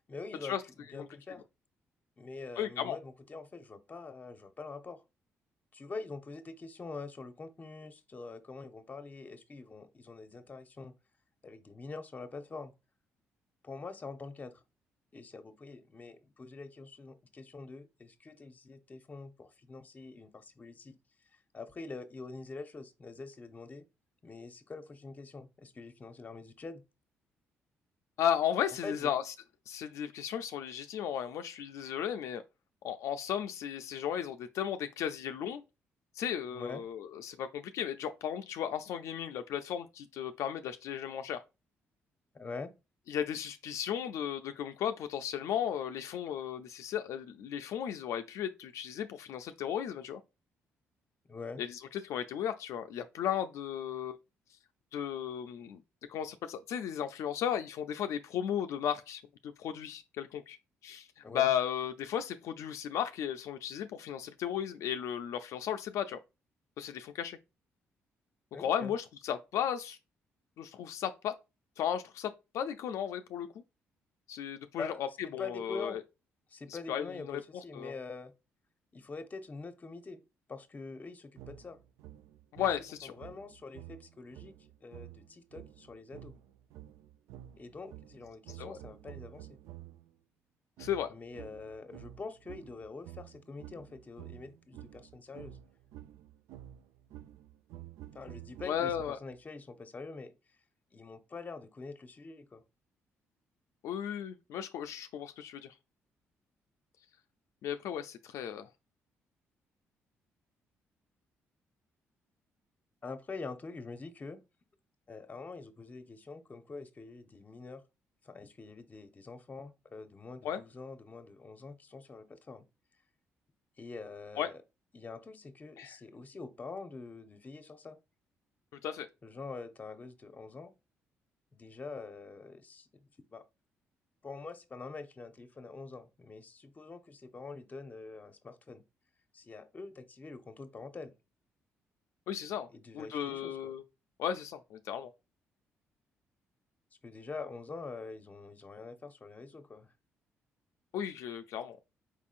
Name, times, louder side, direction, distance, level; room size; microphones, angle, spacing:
voice 1, 0.1-0.6 0.9-1.4 2.2-5.0 5.7-10.9 11.4-12.7 13.6-14.6 15.1-21.0 21.3-23.8 24.2-26.8 28.8-29.1 36.5-36.8 42.3-42.7 51.3-51.6 61.2-61.5 68.5-68.9 74.8-75.0 75.4-76.0 76.5-78.3 78.9-80.2 80.5-81.8 82.6-82.7 83.0-84.5 84.8-86.3 87.5-89.6 91.1-95.6 98.1-100.3 100.9-102.6 113.0-114.4 115.1-117.8 118.2-122.7 123.8-124.6 124.9-128.0 129.2-130.7 131.5-133.5 134.2-138.8 139.3-141.1 142.7-143.7 147.0-149.9, left 3 dB, 30° left, 0.7 m, -45 dB
voice 2, 2.6-3.0 28.2-29.3 29.7-32.4 32.8-35.6 36.1-41.4 43.1-50.2 51.6-54.2 54.9-55.8 56.1-60.6 60.8-66.2 66.8-67.4 68.6-70.0 70.6-71.4 71.8-73.5 74.3-75.1 75.3-76.0 76.7-77.4 77.7-77.9 82.5-83.1 88.6-88.8 90.8-91.1 98.6-99.2 103.8-105.7 107.6-108.7 120.4-120.6 124.4-124.5 125.8-126.0 128.8-129.1 142.3-142.7 142.9-143.8 144.2-145.1 150.9-151.8, left 9 dB, 75° left, 0.4 m, -35 dB
sound 1, 81.4-90.1 90.8-99.4, right 13 dB, 85° right, 0.4 m, -51 dB
4.6 x 3.6 x 2.4 m
cardioid pair, 75°, 5 cm